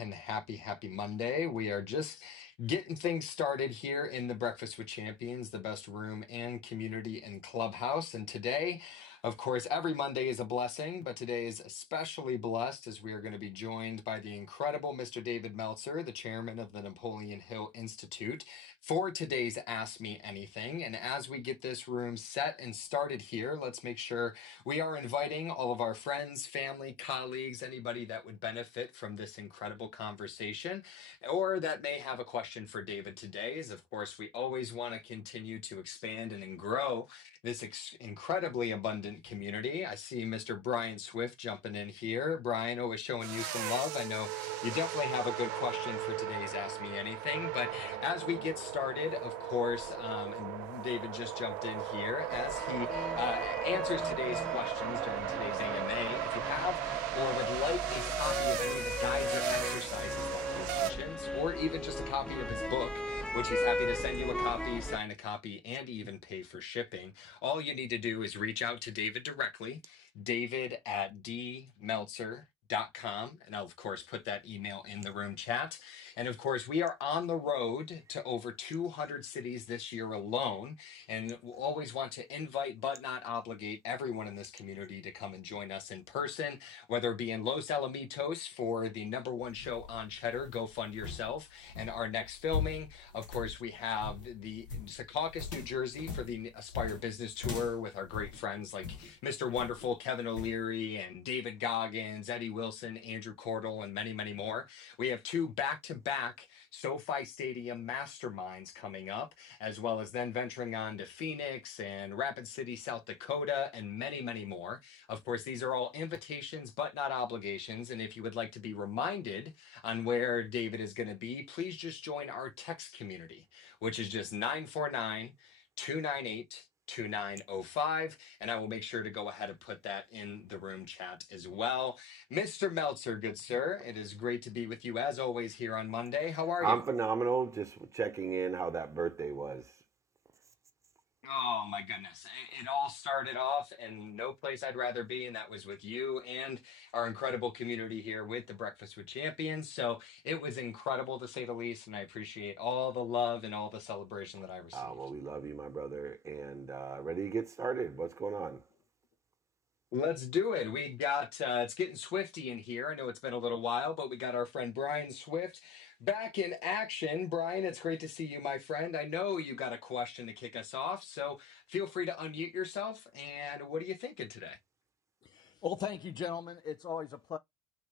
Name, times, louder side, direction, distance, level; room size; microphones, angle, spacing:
voice 1, 0.0-72.4 72.7-136.8 141.2-154.9 159.9-174.6, left 7 dB, 70° left, 0.8 m, -36 dB
sound 1, 43.2-60.9, right 13 dB, 75° right, 0.5 m, -37 dB
sound 2, 52.3-65.0, left 1 dB, 10° left, 0.8 m, -37 dB
sound 3, 89.4-99.1 99.5-99.9 100.3-100.6, left 5 dB, 90° left, 1.4 m, -41 dB
voice 2, 136.6-139.7 154.7-158.6, right 5 dB, 30° right, 0.9 m, -35 dB
voice 3, 175.2-177.4, left 8 dB, 45° left, 0.4 m, -38 dB
3.1 x 2.6 x 3.3 m
hypercardioid pair, 60°, 10 cm